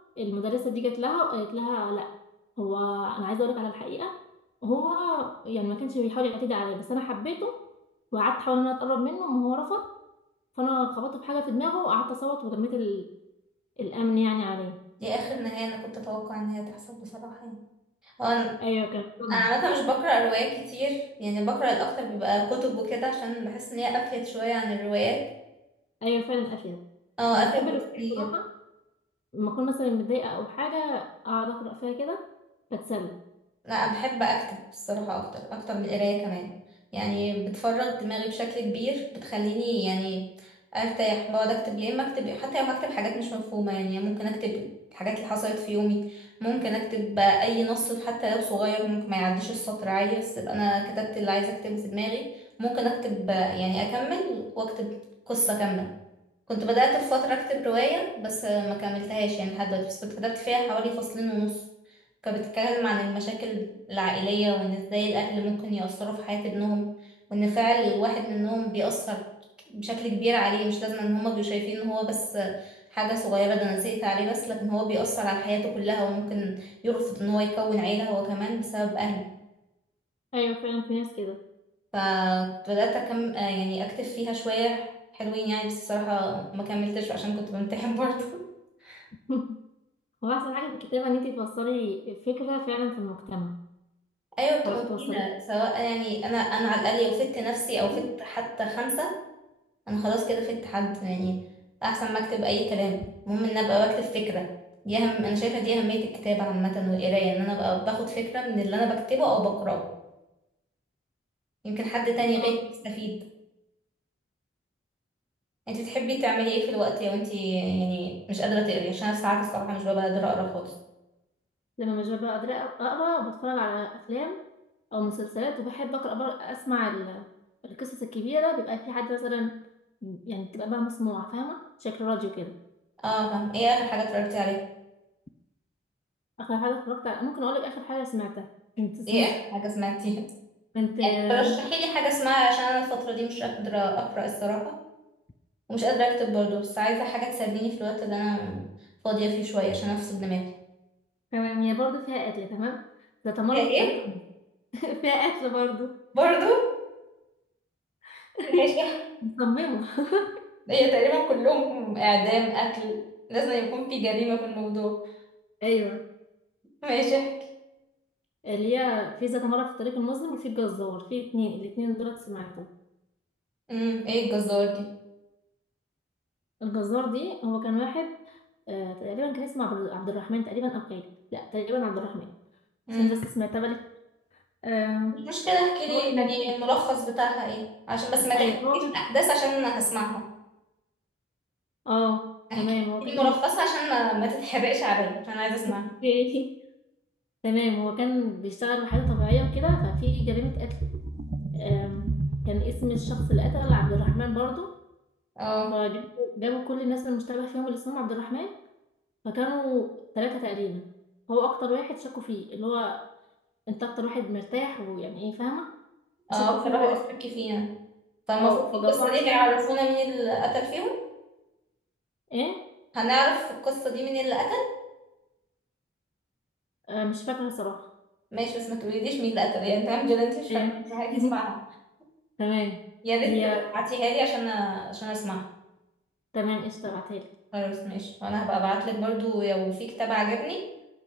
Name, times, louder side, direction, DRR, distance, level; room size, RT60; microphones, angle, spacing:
voice 1, 0.2-2.1 2.6-4.1 4.6-7.6 8.1-9.9 10.6-13.1 13.8-14.8 18.6-19.5 26.0-26.8 27.3-28.5 29.3-32.2 32.7-33.2 80.3-81.4 89.3-89.6 90.2-93.5 94.6-95.2 97.9-98.1 112.3-112.5 121.8-124.4 124.9-127.2 127.6-129.5 130.0-132.5 136.4-138.5 138.8-139.4 140.7-141.6 151.3-152.8 153.2-154.1 154.7-155.9 158.0-160.3 165.6-166.0 168.4-172.7 176.6-178.4 178.7-181.0 181.3-182.3 183.0-183.8 184.6-185.2 185.9-186.5 188.3-188.9 191.9-192.3 192.6-193.4 195.7-195.8 196.0-196.5 197.4-200.7 201.5-202.1 202.5-204.7 205.7-208.5 209.2-210.9 211.3-213.0 213.7-215.7 216.3-217.0 218.4-219.5 222.3-222.6 226.9-227.9 230.5-231.4 232.4-232.8 233.2-233.6 236.3-237.3, left 3 dB, 35° left, 5 dB, 0.5 m, -29 dB
voice 2, 15.0-17.6 18.2-18.6 19.3-25.3 27.2-28.3 33.6-34.6 34.9-36.5 36.9-40.3 40.7-52.3 52.6-54.9 55.3-55.9 56.5-61.6 62.2-66.9 67.3-69.3 69.7-79.3 81.9-84.9 85.1-88.4 88.9-89.0 94.4-99.2 99.9-101.4 101.8-104.5 104.8-109.9 111.6-112.6 112.8-113.2 115.7-120.7 133.0-134.7 139.1-140.3 141.0-144.8 145.7-148.6 149.0-150.5 153.5-153.9 156.1-156.8 158.4-158.9 160.7-163.0 163.3-165.0 166.8-167.4 173.7-174.9 182.9-183.2 185.2-188.5 188.9-190.3 192.5-192.7 193.0-195.9 205.4-205.7 216.3-216.9 217.2-217.7 218.3-221.0 222.9-224.8 228.3-231.5 233.0-235.5 237.5-240.6, right 1 dB, 5° right, -1 dB, 2.2 m, -27 dB
sound 1, 198.9-204.2, right 2 dB, 40° right, 0.4 m, -26 dB
8.6 x 6.3 x 5.4 m, 0.89 s
head